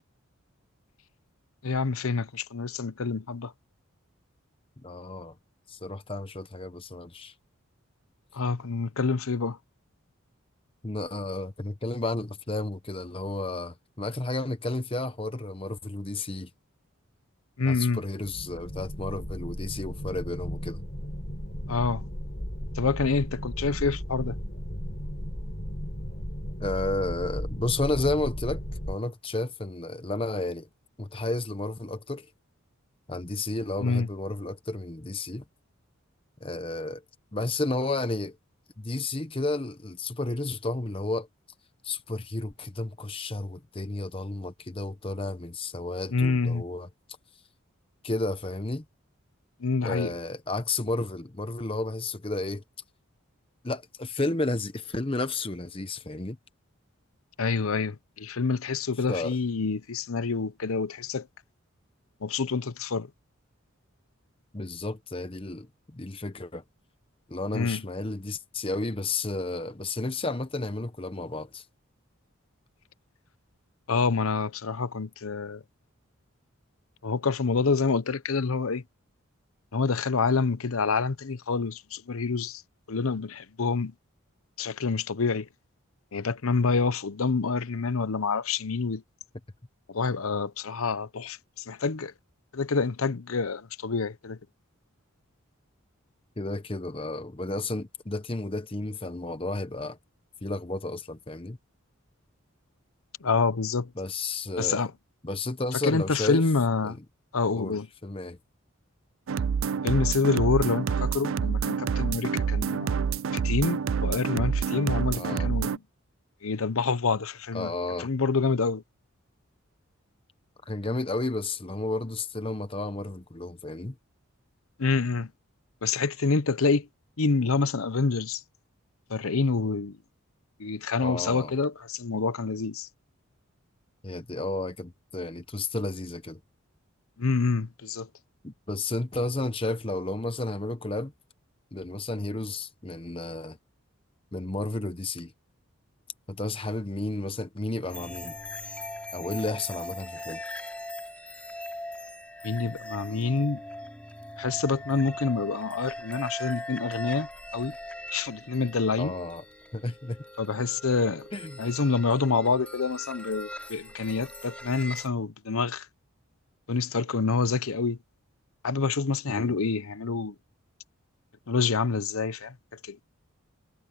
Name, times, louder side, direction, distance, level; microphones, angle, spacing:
voice 1, 1.6-3.5 8.3-9.6 17.6-18.0 21.7-22.0 22.7-24.4 33.8-34.1 46.1-46.6 49.6-50.1 57.4-61.3 62.2-63.1 67.5-67.8 73.9-75.6 77.0-78.8 79.7-82.6 82.9-83.9 84.6-85.5 86.1-89.0 89.9-92.1 92.5-94.4 103.2-103.9 104.6-104.9 105.8-107.0 107.3-107.9 109.8-113.0 113.3-115.8 116.4-117.7 118.0-118.8 124.8-125.3 125.8-126.9 127.2-128.4 129.1-130.0 130.6-132.9 137.2-138.1 152.4-153.6 154.4-157.7 158.1-159.1 160.4-161.3 161.6-165.9 166.7-168.0 168.6-170.3 171.5-172.6 172.8-173.0, left 4 dB, 80° left, 0.8 m, -27 dB
voice 2, 4.8-5.3 5.7-7.3 10.8-16.5 17.6-20.8 26.6-28.6 28.9-30.7 31.0-32.3 33.1-35.4 36.4-37.0 37.3-38.4 38.8-41.3 41.8-46.9 48.0-48.8 49.8-52.6 53.6-56.4 59.1-59.4 64.5-66.6 67.3-71.6 96.4-100.0 100.4-101.6 104.0-104.9 105.2-106.4 106.8-107.0 107.5-108.4 115.1-115.5 117.5-118.1 120.7-124.0 131.0-131.5 134.0-136.4 138.4-141.1 141.7-143.6 144.3-145.3 146.3-148.4 149.1-150.4 158.9-159.4 159.7-160.2 161.3-161.6 169.3-169.5, left 2 dB, 25° left, 1.0 m, -32 dB
sound 1, 18.2-28.9, equal, 40° left, 4.5 m, -35 dB
sound 2, 109.3-115.8, right 6 dB, 65° right, 0.4 m, -27 dB
sound 3, 147.9-165.1, left 1 dB, 5° left, 3.6 m, -40 dB
head